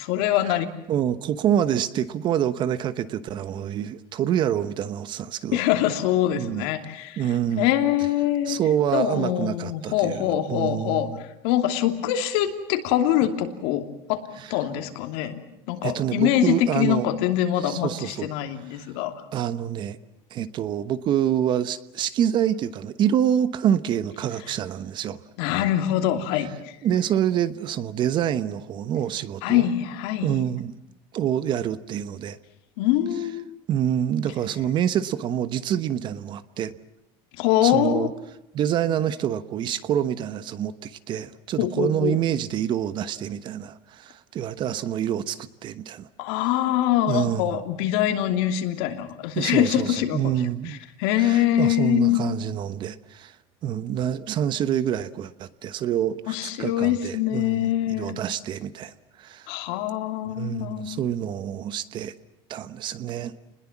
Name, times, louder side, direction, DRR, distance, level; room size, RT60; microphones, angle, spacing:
voice 1, 0.1-0.7 5.5-8.6 8.9-11.1 11.4-14.2 14.5-15.4 15.7-19.2 25.4-26.7 29.4-30.4 32.8-33.5 37.4-38.1 41.6-42.2 46.2-50.3 50.6-52.2 56.3-58.2 59.5-61.0, left 12 dB, 75° left, 6 dB, 2.9 m, -24 dB
voice 2, 0.9-5.6 6.3-6.7 7.2-7.7 8.5-11.2 15.8-17.1 17.6-18.3 18.8-18.9 19.3-20.0 20.3-25.2 26.8-29.7 30.2-30.7 31.1-32.4 33.7-36.7 37.6-38.1 38.5-46.1 47.1-47.6 49.4-50.8 51.2-53.3 53.6-57.6 58.0-58.9 59.2-59.5 60.3-62.1 62.5-63.3, right 10 dB, 40° right, 14 dB, 1.1 m, -26 dB
29.5 x 21.0 x 7.3 m, 0.86 s
cardioid pair, 160°, 13 cm